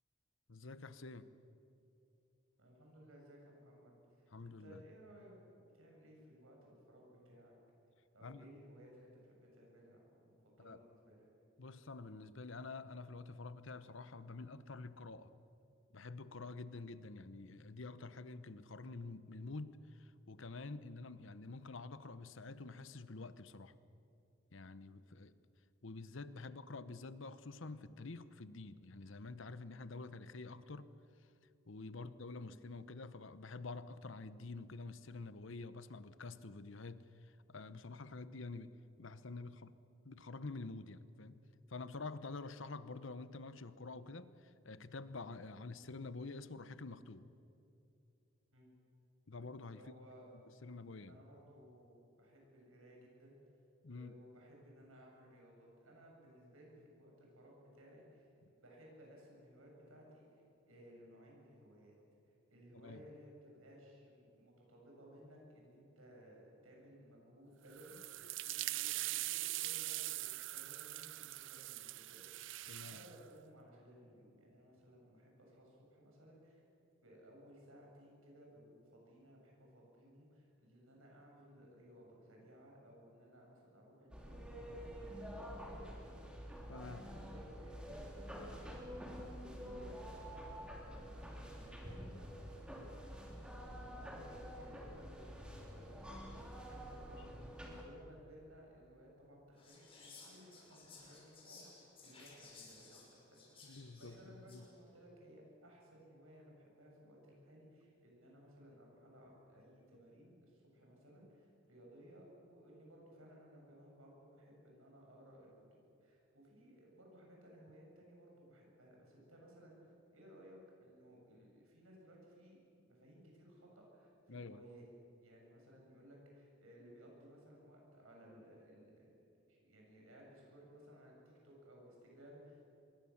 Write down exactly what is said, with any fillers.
ازيك يا حسين؟ الحمد لله. ازيك يا محمد؟ الحمد انت لله. ايه رأيك؟ بتعمل ايه في الوقت الفراغ بتاعك؟ او انا ايه الهوايات اللي انت بتحب تعملها او المفضلة بالنسبة لك؟ بص، انا بالنسبه لي انا انا في الوقت الفراغ بتاعي بصراحه بميل اكتر للقراءه. بحب القراءه جدا جدا، يعني دي اكتر حاجه يمكن بتخرجني من من المود. وكمان ان انا يعني ممكن اقعد اقرا بالساعات وما احسش بالوقت بصراحه. يعني ف- وبالذات بحب اقرا بالذات بقى، خصوصا في التاريخ وفي الدين، يعني زي ما انت عارف ان احنا دوله تاريخيه اكتر، وبرضه دولة مسلمة وكده، فبحب أعرف أكتر عن الدين وكده والسيرة النبوية، وبسمع بودكاست وفيديوهات. آه، بصراحة الحاجات دي يعني بحس إنها بتخرج بتخرجني من المود، يعني فاهم. فأنا بصراحة كنت عايز أرشح لك برضه، لو أنت مالكش في القراءة وكده، آه، كتاب ع- عن السيرة النبوية اسمه الرحيق المختوم. مم. ده برضه طب هيفيدك هو في السيرة النبوية انا يعني. برضو بحب القراية جدا، و- امم. وبحب ان انا اعمل رياضات. انا بالنسبة لي في الوقت الفراغ بتاعي بحب اقسم الهوايات بتاعتي آه، لنوعين من الهوايات. الهواية تمام. اللي هي بتبقاش متطلبة منك ان انت تعمل مجهود بدني، و- وتكون الدنيا قريبة منك نسبيا بالنسبة لي. انا تمام. بقسمهم على خلال اليوم. يعني انا مثلا بحب اصحى الصبح مثلا في اول ساعتين كده بيبقوا فاضيين، انا بحب افضيهم لان انا اعمل رياضة سريعة، او ان انا مثلا اروح الجيم اتمرن تمرين خفيف. بعد تمام. كده ببدأ آه، يومي زي ما كبرنا الهوايات طبعا بتختلف، يعني كل واحد بيختلف طبعا بالنسبة للهوايات بتاعته. بالظبط. بس انا دلوقتي زي ما قلت لك، هي احسن هواية انا بحبها في الوقت الحالي ان انا مثلا اروح العب اي تمارين الصبح مثلا رياضية، واني برضو فعلا انا كمان برضو بحب ان انا اقرا الكتب. وفي برضو حاجات انا هوايات تانية برضو بحبها. بس انت مثلا ايه رأيك انه ال- في ناس دلوقتي في مفاهيم كتير خطأ في ايوه. الهوايات؟ يعني مثلا يقولك اللي بيقضي مثلا وقت على ال ال يعني قاعد بيسكرول مثلا على التيك توك او انستجرام،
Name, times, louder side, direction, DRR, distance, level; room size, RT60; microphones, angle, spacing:
voice 1, 0.5-1.3 4.3-4.8 8.2-8.5 10.6-10.8 11.6-15.3 15.9-23.7 24.5-25.3 25.8-30.9 31.7-39.7 40.0-41.4 41.7-47.3 49.3-49.9 50.6-51.2 53.8-54.1 62.7-63.0 72.7-73.0 86.7-87.0 97.2-97.3 103.6-104.7 124.3-124.6, left 3 dB, 70° left, 14 dB, 0.9 m, -48 dB
voice 2, 2.6-5.3 5.7-7.5 8.1-11.2 26.4-26.6 31.9-32.1 48.5-48.7 49.8-50.3 51.1-53.4 53.9-62.0 62.3-76.6 77.0-89.0 89.4-93.0 93.6-122.6 122.9-124.8 125.2-129.1 129.5-132.6, equal, 85° right, -1 dB, 7.4 m, -60 dB
sound 1, 67.7-73.1, right 17 dB, 65° right, 0.5 m, -42 dB
sound 2, 84.1-97.8, equal, 5° right, 3.0 m, -48 dB
Whispering, 99.6-104.7, left 4 dB, 25° left, 6.0 m, -58 dB
25.5 x 22.0 x 7.3 m, 2.7 s
head